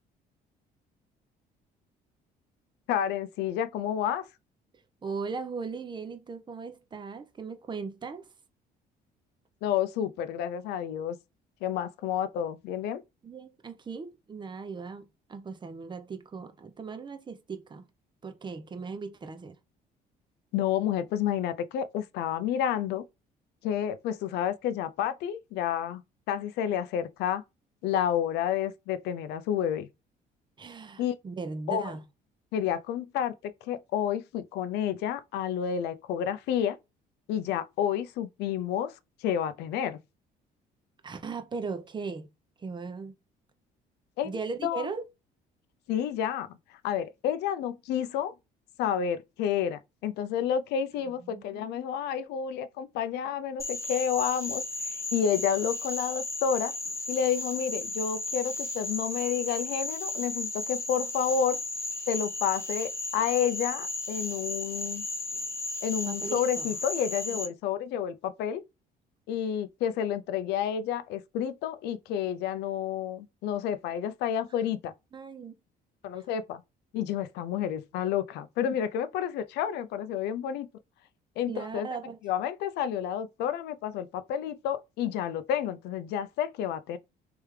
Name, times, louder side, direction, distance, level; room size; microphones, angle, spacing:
voice 1, 2.9-4.3 9.6-11.2 11.6-13.0 20.5-23.1 23.6-26.0 26.3-27.4 27.8-29.9 31.0-31.1 31.7-31.8 32.5-36.8 37.3-38.9 39.2-40.0 44.2-44.9 45.9-48.3 48.8-56.7 57.1-61.6 62.1-65.0 65.8-68.6 69.3-74.9 76.0-76.6 76.9-80.7 81.4-81.9 82.2-87.0, left 9 dB, 80° left, 0.4 m, -30 dB
voice 2, 5.0-8.3 13.2-17.8 18.2-19.5 30.6-32.0 41.0-42.3 42.6-43.1 44.2-45.0 51.2-51.9 66.1-66.7 67.3-67.4 75.1-75.6 76.2-76.3 81.5-82.2, right 4 dB, 25° right, 0.6 m, -38 dB
Frog, 53.6-67.5, left 2 dB, 15° left, 0.8 m, -34 dB
3.4 x 3.2 x 3.2 m
cardioid pair, 110°, 17 cm